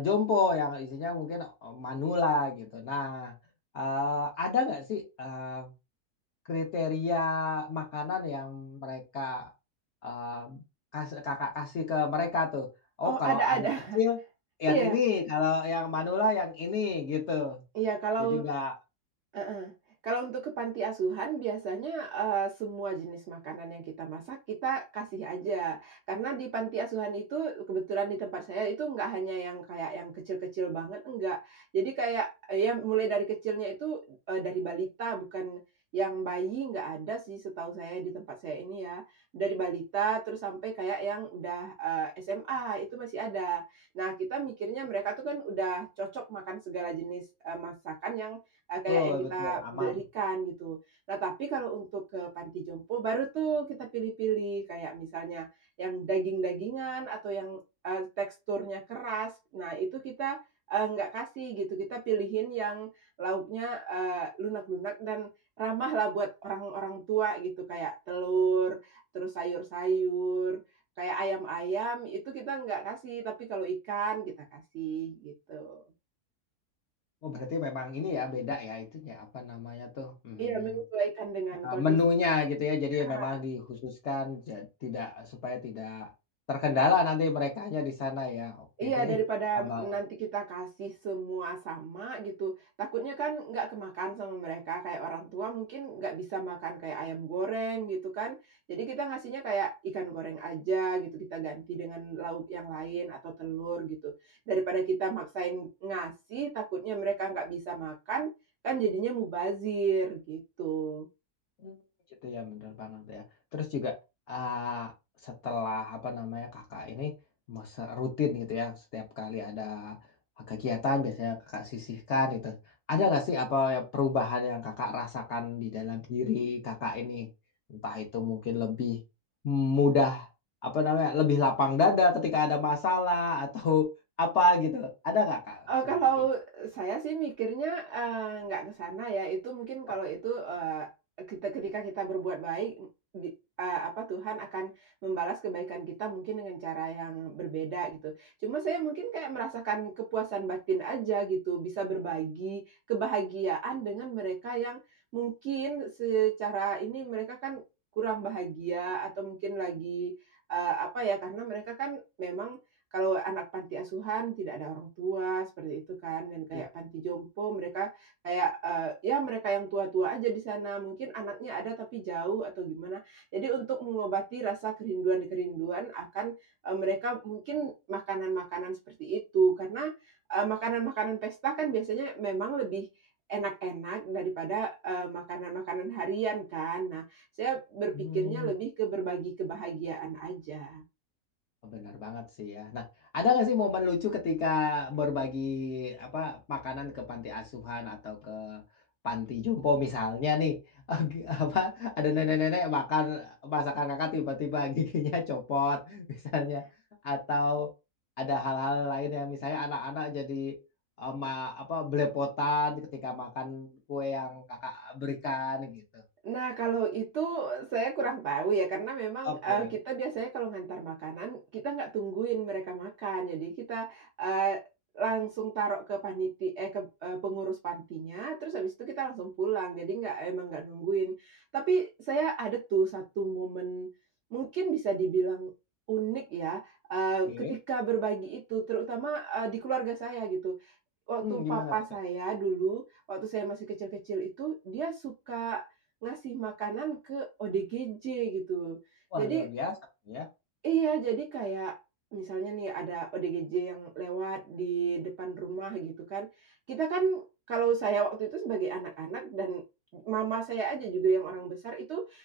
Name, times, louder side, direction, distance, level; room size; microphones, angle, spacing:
voice 1, 0.0-3.3 3.7-5.7 6.5-9.5 10.0-10.6 10.9-12.7 13.0-13.7 13.9-14.2 14.6-17.6 18.2-18.7 48.9-50.0 77.2-80.7 81.6-86.1 86.5-89.2 89.5-89.9 111.6-111.8 112.2-113.2 113.5-113.9 114.3-114.9 115.2-117.1 117.5-120.0 120.5-122.6 122.9-127.3 127.8-129.0 129.4-130.3 130.6-133.9 134.2-135.7 166.5-166.6 188.0-188.5 191.6-192.8 193.1-198.6 199.0-200.6 200.9-206.0 206.3-206.6 207.0-207.7 208.2-210.5 211.0-216.0 219.2-219.7 237.3-237.5 241.2-241.7 249.1-249.7 250.1-250.3, left 4 dB, 60° left, 0.8 m, -30 dB
voice 2, 13.0-14.0 14.6-15.0 17.7-18.5 19.3-19.7 20.0-35.6 35.9-39.0 39.3-48.4 48.7-50.8 51.1-55.5 55.8-60.4 60.7-62.9 63.2-65.3 65.6-70.6 71.0-75.8 80.4-82.0 83.1-83.4 88.8-108.3 108.6-111.1 135.7-140.9 141.2-142.9 143.1-143.3 143.6-154.8 155.1-157.6 158.0-160.1 160.5-162.6 162.9-176.4 176.6-182.9 183.3-190.8 216.2-224.6 224.9-233.9 234.3-235.5 235.9-240.7 241.1-242.8 243.1-245.6 246.0-248.8 249.2-249.5 250.6-251.8 252.1-259.6 259.9-262.2, right 6 dB, 70° right, 0.6 m, -32 dB
3.1 x 2.5 x 2.3 m
omnidirectional pair, 1.6 m